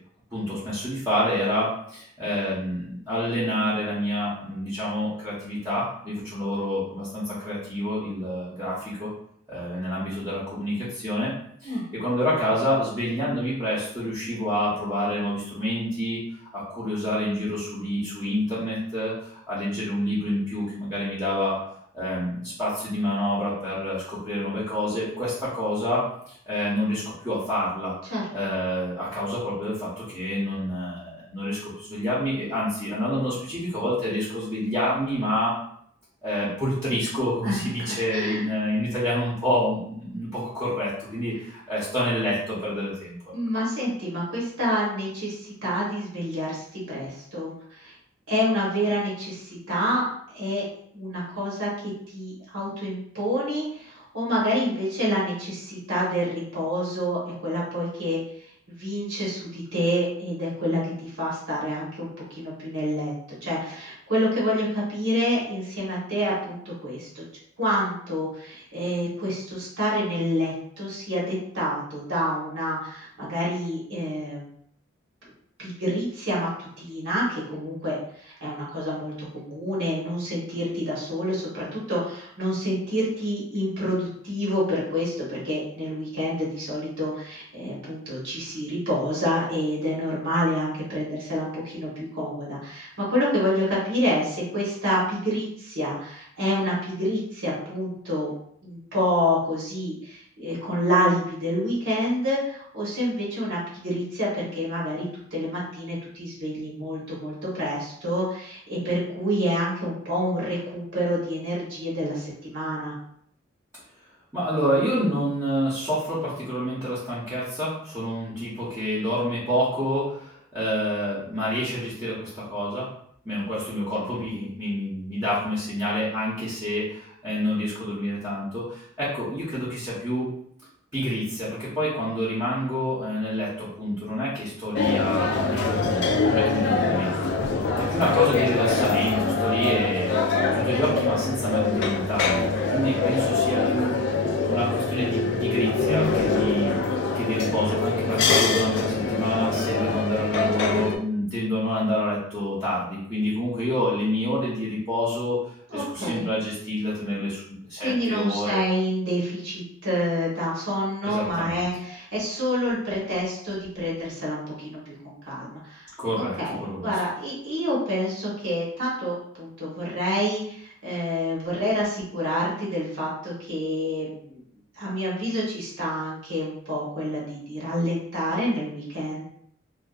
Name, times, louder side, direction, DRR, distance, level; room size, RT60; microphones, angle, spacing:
voice 1, 0.3-9.1 9.5-11.3 11.6-16.2 16.5-21.6 21.9-27.9 28.3-35.6 36.2-43.2 114.3-122.9 123.2-130.3 130.9-137.2 137.8-140.1 140.5-144.0 144.5-146.7 147.1-155.4 155.7-158.6 161.0-161.7 166.0-166.9, equal, 15° right, -10 dB, 0.7 m, -28 dB
voice 2, 28.1-28.5 37.4-38.4 43.3-47.9 48.3-50.1 50.3-50.6 50.9-58.2 58.8-63.1 63.4-67.2 67.6-74.5 75.6-98.3 98.6-112.9 123.4-123.5 155.7-156.3 157.8-174.4 174.7-179.2, equal, 70° right, -5 dB, 0.9 m, -28 dB
sound 1, 134.7-151.0, left 4 dB, 65° left, 0.3 m, -24 dB
2.5 x 2.2 x 2.3 m, 0.66 s
head